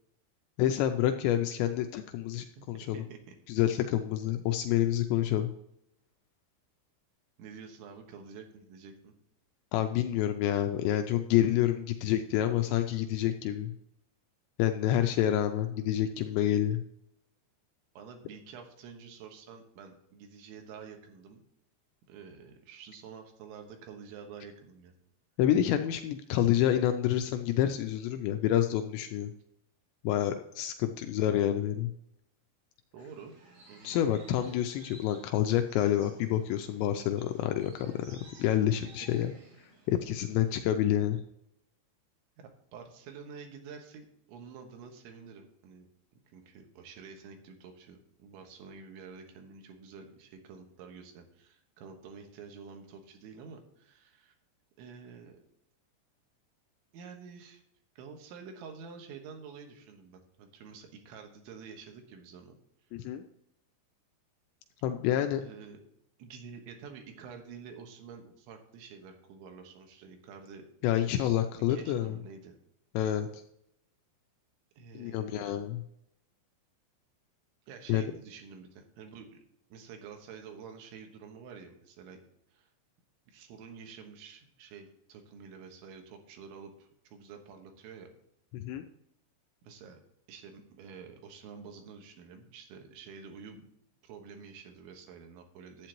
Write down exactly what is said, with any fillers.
Neyse bırak ya, biz kendi takımımızı konuşalım. Güzel takımımızı, Osimhen'imizi konuşalım. Ne diyorsun abi, kalacak mı, gidecek mi? Abi bilmiyorum ya. Yani çok geriliyorum gidecek diye ama sanki gidecek gibi. Yani her şeye rağmen gidecek gibime geliyor. Bana bir iki hafta önce sorsan ben gideceğe daha yakındım. Ee, şu son haftalarda kalacağı daha yakınım ya. Ya bir de kendimi şimdi kalacağı inandırırsam giderse üzülürüm ya. Biraz da onu düşünüyorum. Baya sıkıntı üzer yani beni. Doğru. Sonra bak tam diyorsun ki ulan kalacak galiba. Bir bakıyorsun Barcelona'da, hadi bakalım. Geldi şimdi şey ya. Etkisinden çıkabiliyor yani. Ya Barcelona'ya gidersek onun adına sevinirim. Hani çünkü aşırı yetenekli bir topçu. Barcelona gibi bir yerde kendini çok güzel şey kanıtlar gösteren. Kanıtlama ihtiyacı olan bir topçu değil ama eee, yani Galatasaray'da kalacağını şeyden dolayı düşündüm ben. Atıyorum mesela Icardi'de de yaşadık ya biz onu. Hı hı. Abi yani Eee gide ya tabii Icardi ile Osimhen farklı şeyler, kulvarlar sonuçta. Icardi ya inşallah otuz iki kalır yaşında da. mı neydi? Evet. Bilmiyorum Eee ya. Ya Yani şey düşündüm bir de. Hani bu mesela Galatasaray'da olan şey durumu var ya, mesela sorun yaşamış şey takımıyla vesaire topçuları alıp çok güzel parlatıyor ya. hı hı. Mesela işte e, Osimhen bazında düşünelim. İşte şeyde uyum problemi yaşadı vesaire. Napoli'de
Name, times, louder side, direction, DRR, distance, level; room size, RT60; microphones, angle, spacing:
voice 1, 0.6-3.0 3.5-5.5 9.7-13.7 14.6-16.8 25.4-29.3 30.0-31.9 33.8-39.3 39.9-41.2 62.9-63.2 64.8-65.4 70.8-72.2 73.0-73.4 75.0-75.8 77.9-78.1 88.5-88.8, left 11 dB, 85° left, 6 dB, 2.6 m, -28 dB
voice 2, 2.6-3.4 7.4-9.2 18.0-21.4 22.1-25.0 32.9-33.4 33.7-34.5 42.4-45.9 46.3-54.4 54.8-55.4 56.9-57.6 58.0-62.5 65.4-65.8 66.2-71.4 71.7-72.6 74.8-75.5 77.7-79.4 79.7-82.2 82.5-82.7 83.3-88.1 89.7-90.0 90.3-93.7 94.0-95.9, right 6 dB, 80° right, 4 dB, 3.8 m, -49 dB
sound 1, 33.0-40.6, right 2 dB, 45° right, 2.8 m, -57 dB
11.5 x 8.4 x 3.0 m, 0.77 s
omnidirectional pair, 5.4 m